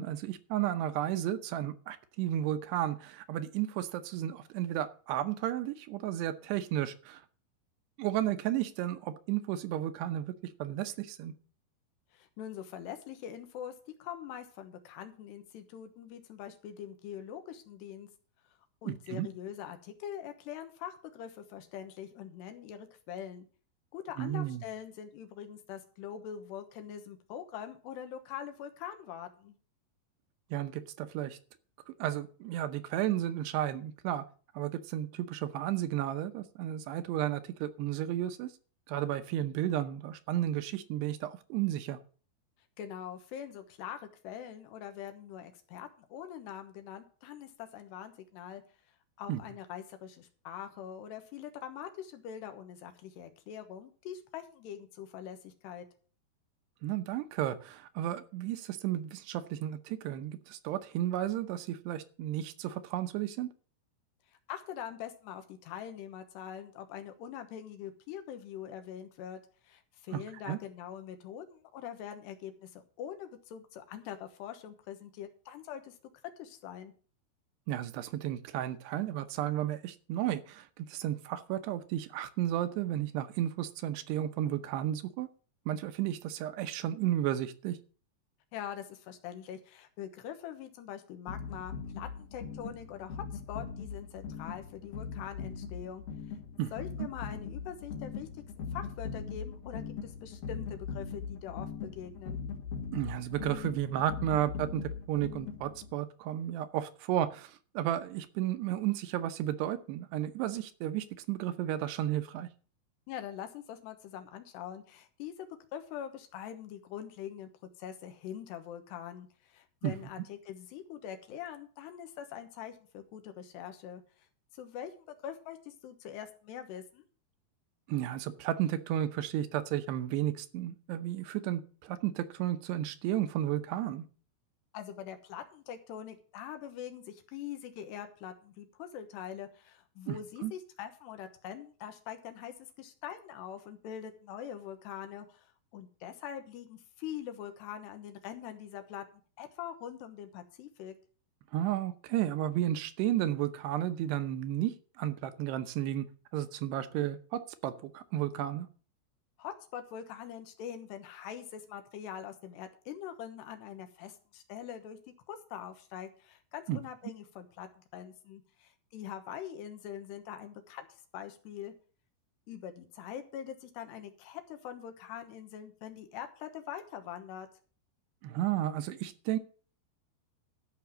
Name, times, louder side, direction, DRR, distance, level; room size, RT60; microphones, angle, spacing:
voice 1, 0.0-7.2 8.0-10.3 10.6-11.3 18.9-19.3 24.2-24.6 30.5-31.4 31.9-34.2 34.5-38.5 38.9-42.0 49.3-49.4 56.8-63.5 70.1-70.6 77.7-85.3 85.7-87.8 96.6-96.7 97.0-97.1 102.9-112.5 119.8-120.0 127.9-134.1 140.1-140.5 151.5-156.1 156.3-158.7 166.7-166.8 178.2-179.4, right 12 dB, 80° right, 11 dB, 2.9 m, -33 dB
voice 2, 12.1-13.7 14.0-18.1 18.8-23.5 23.9-29.6 42.8-48.6 49.2-55.9 64.5-75.9 76.4-76.9 88.5-96.0 96.7-98.3 98.7-102.4 113.1-117.5 117.8-124.0 124.5-127.0 134.7-150.9 159.4-165.0 165.3-171.7 172.5-177.5, left 9 dB, 80° left, 8 dB, 3.3 m, -43 dB
sound 1, 91.3-105.9, left 6 dB, 60° left, 3.6 m, -40 dB
13.0 x 5.9 x 7.3 m, 0.40 s
omnidirectional pair, 4.9 m